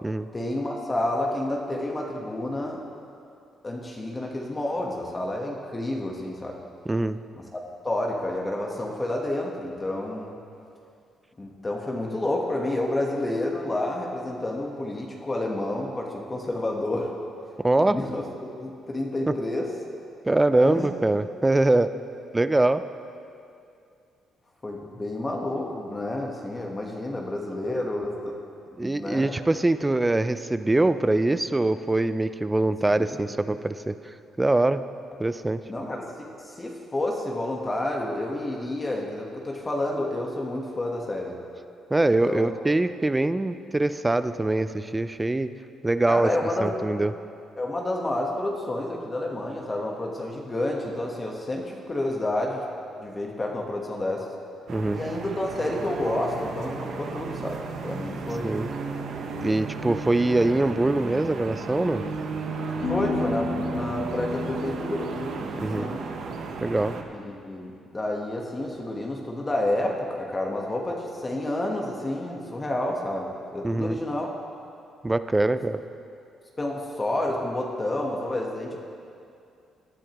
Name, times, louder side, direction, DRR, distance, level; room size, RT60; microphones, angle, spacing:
voice 1, 0.3-2.8 3.6-6.6 7.4-10.4 11.4-17.1 17.8-18.2 18.6-19.7 20.6-20.9 24.6-28.4 28.8-29.3 32.9-33.5 35.7-41.4 42.2-42.5 46.1-46.8 47.6-52.7 53.0-54.3 54.9-58.9 62.9-66.0 67.1-74.3 75.5-75.6 76.6-78.8, left 1 dB, 25° left, -1 dB, 1.3 m, -30 dB
voice 2, 17.6-18.0 19.3-19.4 20.3-21.9 22.3-22.8 28.8-34.0 34.4-34.8 35.2-35.6 41.9-45.5 45.8-46.3 46.6-47.1 54.7-55.0 58.4-58.7 59.4-62.0 65.6-65.9 66.6-67.0 73.6-74.0 75.0-75.8, right 2 dB, 15° right, 12 dB, 0.4 m, -23 dB
sound 1, 54.7-67.0, right 4 dB, 70° right, 1.0 m, -34 dB
Piano, 62.8-66.5, left 4 dB, 60° left, 1.2 m, -33 dB
18.0 x 10.0 x 3.0 m, 2.5 s
cardioid pair, 90°, 0 cm